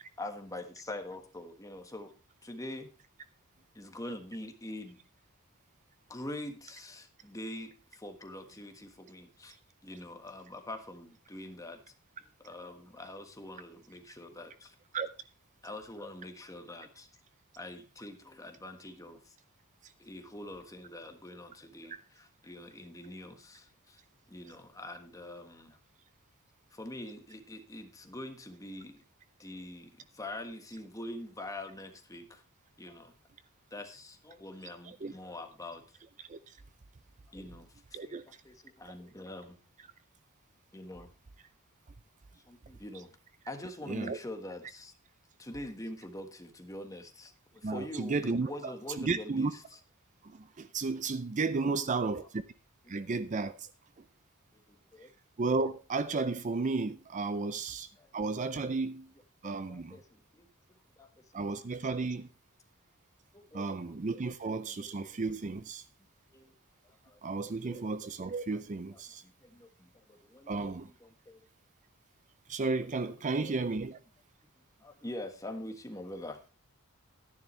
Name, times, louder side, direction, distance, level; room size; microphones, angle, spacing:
voice 1, 0.2-2.1 2.4-2.9 3.7-5.0 6.1-9.6 9.8-11.8 12.4-14.7 15.6-17.1 17.6-19.3 20.0-24.0 24.3-25.8 26.7-29.0 29.4-32.4 32.8-33.1 33.7-35.8 37.3-39.6 40.7-41.1 42.5-43.1 43.5-44.9 45.4-49.8 51.5-51.7 51.9-52.1 52.9-53.2 54.7-55.1 57.4-57.5 57.9-58.1 59.4-60.5 61.0-61.1 61.3-61.4 61.8-61.9 63.3-64.3 64.6-64.8 66.3-66.5 66.8-67.2 67.6-67.8 68.5-68.6 68.9-71.4 72.9-73.0 73.4-73.5 74.8-76.4, left 1 dB, 15° left, 1.5 m, -44 dB
voice 2, 43.9-44.2 47.6-49.5 50.2-52.4 52.9-53.7 55.4-59.1 59.4-60.0 61.3-62.3 63.5-65.8 67.2-69.2 70.5-70.9 72.5-74.0, right 3 dB, 35° right, 0.5 m, -33 dB
12.5 x 10.5 x 3.2 m
head